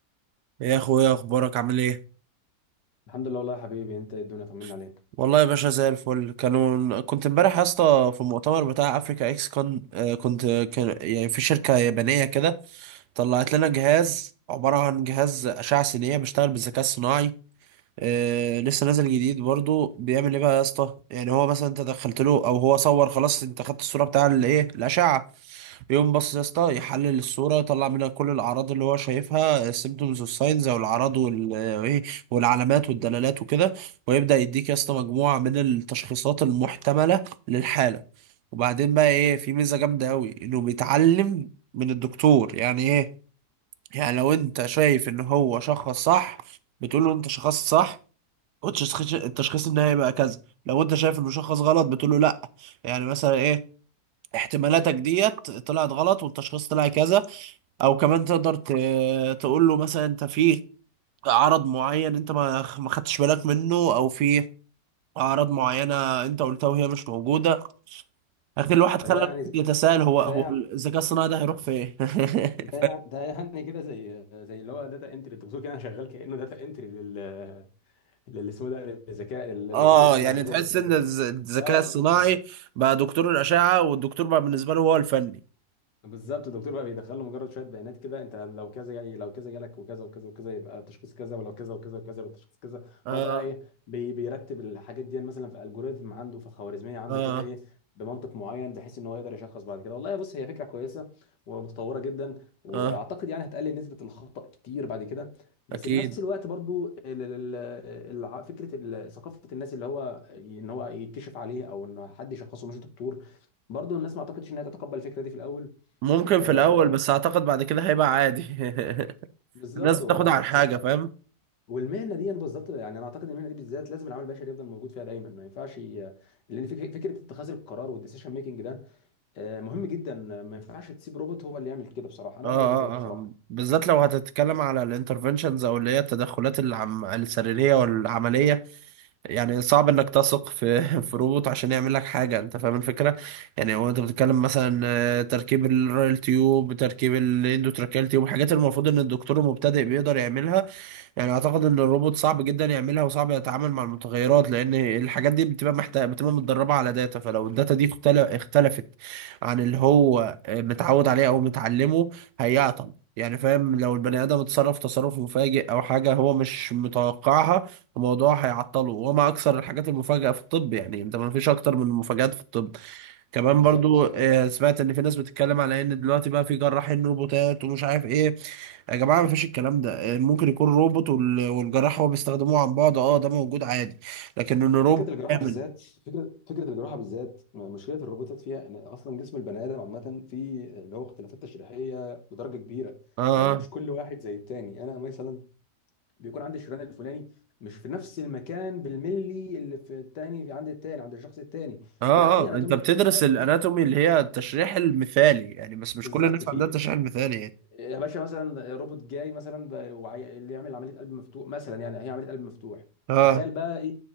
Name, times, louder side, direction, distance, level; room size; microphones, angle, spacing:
voice 1, 0.6-2.0 5.2-17.3 18.0-25.2 25.5-38.0 38.5-41.5 41.7-43.1 43.9-46.4 46.8-48.0 48.6-50.4 50.7-53.6 54.3-57.5 57.8-60.6 61.2-64.5 65.2-67.6 67.9-68.0 68.6-69.3 69.5-72.5 79.7-85.4 93.1-93.4 97.1-97.4 102.7-103.0 105.9-106.1 116.0-119.1 119.8-121.1 132.4-138.6 139.2-162.9 163.2-185.0 185.3-185.6 193.2-193.6 202.0-207.5 213.1-213.4, right 11 dB, 80° right, 1.2 m, -23 dB
voice 2, 3.1-4.9 69.0-69.5 70.2-70.6 72.7-77.7 78.3-81.0 81.5-82.3 86.0-92.3 92.6-97.7 98.0-101.1 101.5-105.4 105.7-113.4 113.7-115.7 116.4-117.0 119.6-120.9 121.7-129.0 129.4-133.2 173.6-173.9 174.1-174.3 184.9-193.0 193.4-195.4 196.2-197.3 197.6-201.9 202.2-203.5 206.0-206.6 207.7-212.9 213.2-213.9, left 5 dB, 85° left, 1.8 m, -36 dB
9.6 x 3.9 x 5.6 m
omnidirectional pair, 1.8 m